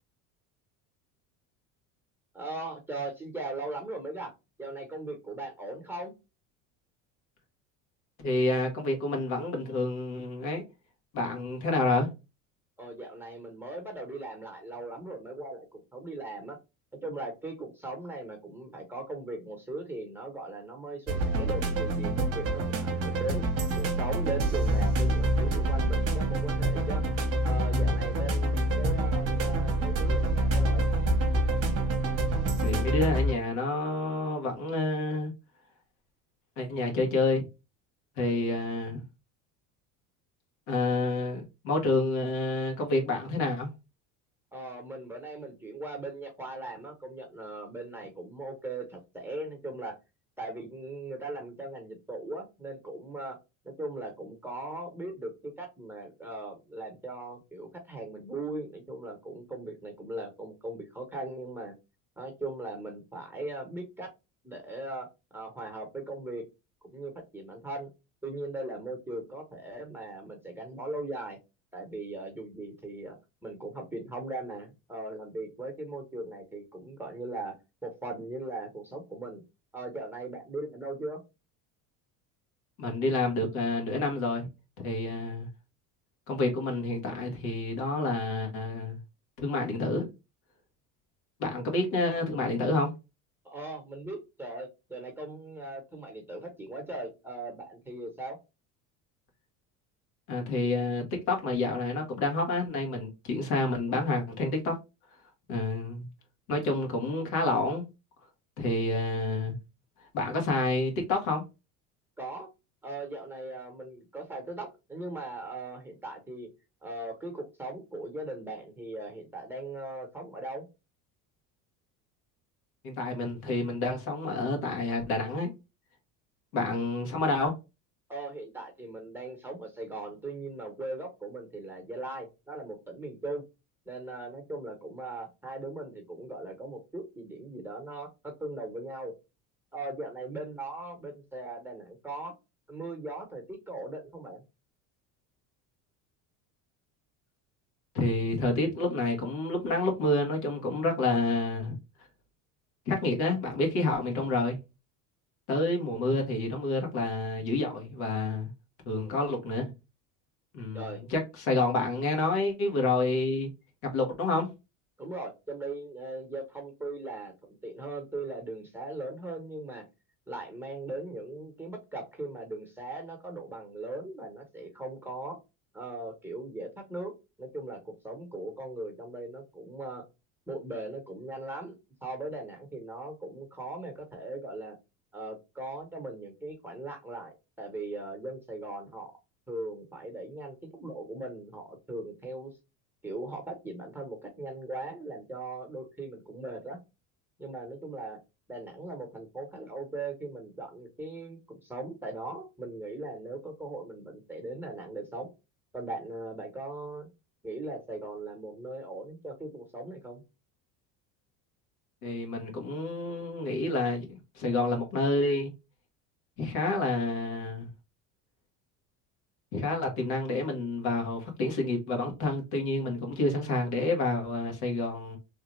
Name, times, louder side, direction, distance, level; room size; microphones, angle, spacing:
voice 1, 2.3-4.3 4.6-6.1 12.8-16.6 17.0-23.4 23.7-27.0 27.4-30.9 44.5-50.0 50.4-53.4 53.6-61.7 62.2-64.1 64.4-65.1 65.3-66.4 66.9-67.9 68.2-71.4 71.7-73.2 73.4-77.5 77.8-79.4 79.7-81.2 93.4-98.4 112.2-112.5 112.8-116.5 116.8-120.7 128.1-133.4 133.9-139.1 139.7-142.3 142.7-144.4 160.7-161.0 165.0-167.3 167.6-169.8 170.3-175.4 175.7-177.1 177.4-180.0 180.5-184.8 185.1-189.1 189.5-192.5 193.0-196.8 197.4-198.2 198.5-205.3 205.7-207.1 207.4-210.2, right 2 dB, 5° right, 0.9 m, -39 dB
voice 2, 8.2-10.6 11.1-12.1 32.6-35.3 36.6-37.4 38.2-39.0 40.7-43.7 82.8-84.5 84.8-85.5 86.3-89.0 89.4-90.1 91.4-92.9 100.3-104.7 105.5-106.1 106.5-107.8 108.6-109.5 110.1-111.4 122.8-125.5 126.5-127.5 147.9-151.7 152.9-154.6 155.5-158.5 158.8-159.7 160.5-163.5 163.9-164.5 212.0-215.5 216.4-217.7 219.5-225.2, left 2 dB, 85° left, 1.5 m, -29 dB
sound 1, 21.1-33.3, right 1 dB, 40° right, 0.9 m, -27 dB
3.3 x 2.4 x 3.0 m
supercardioid pair, 115°, 39 cm